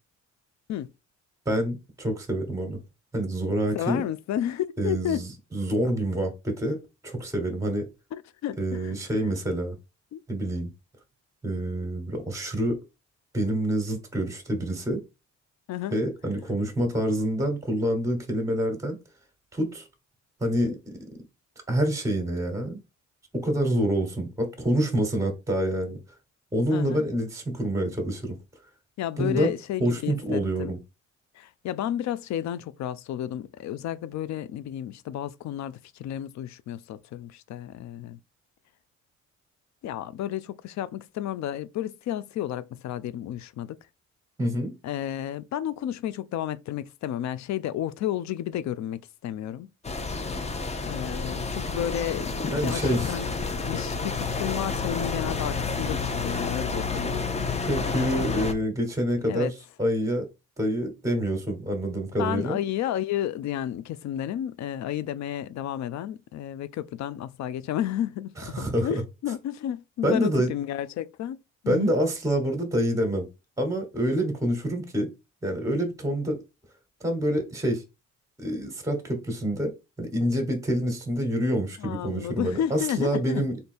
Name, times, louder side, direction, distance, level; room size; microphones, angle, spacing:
voice 1, 1.4-2.8 3.1-4.0 4.8-6.8 7.0-7.9 8.6-9.7 10.3-10.7 11.4-12.8 13.3-15.0 15.9-19.0 19.5-19.9 20.4-20.9 21.7-22.8 23.3-26.0 26.5-28.4 29.2-29.5 29.8-30.8 44.4-44.7 52.5-53.2 57.6-59.5 59.8-60.3 60.6-62.6 68.4-69.0 70.0-70.5 71.7-73.3 73.6-75.1 75.4-76.4 77.0-77.8 78.4-83.6, right 1 dB, 10° right, 1.2 m, -27 dB
voice 2, 3.7-5.2 8.1-8.9 10.1-10.2 15.7-16.0 26.7-27.1 29.0-30.7 31.4-38.2 39.8-43.8 44.8-49.7 50.8-53.3 53.6-57.3 58.1-58.4 59.3-59.5 62.2-71.4 71.6-71.9 81.8-83.4, left 11 dB, 65° left, 0.5 m, -32 dB
sound 1, 49.8-58.5, left 4 dB, 20° left, 0.6 m, -30 dB
3.4 x 2.7 x 4.2 m
cardioid pair, 90°, 30 cm